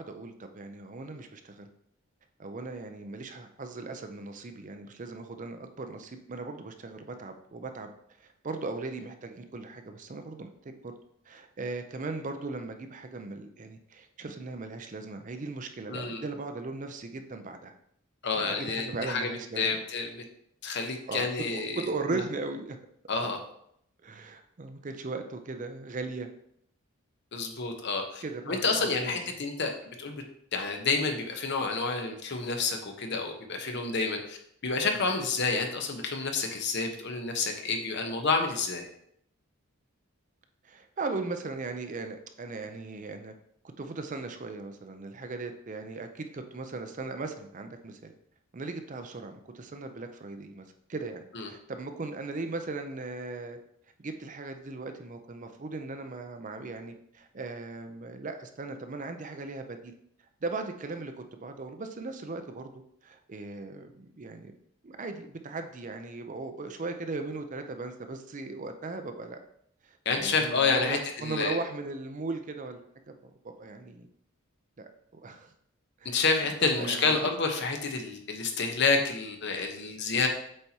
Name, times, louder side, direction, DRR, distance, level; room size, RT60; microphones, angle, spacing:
voice 1, 0.0-1.7 2.4-7.9 8.2-10.9 11.3-17.7 18.3-19.8 21.1-22.8 24.0-26.3 28.2-29.2 34.9-35.1 40.6-43.3 43.8-48.1 48.5-50.6 50.9-53.6 54.0-59.9 60.4-62.7 63.0-64.5 64.8-69.4 69.8-73.3 73.6-74.1 74.8-75.5 76.0-76.2 76.8-77.3, right 3 dB, 35° right, 7 dB, 0.5 m, -38 dB
voice 2, 15.9-16.2 18.2-20.2 20.6-21.8 22.1-22.2 23.1-23.4 27.3-29.7 30.0-30.2 30.5-34.4 34.6-38.9 51.3-51.5 70.0-71.6 76.0-80.3, left 4 dB, 55° left, 4 dB, 0.9 m, -29 dB
7.9 x 4.4 x 2.8 m, 0.70 s
head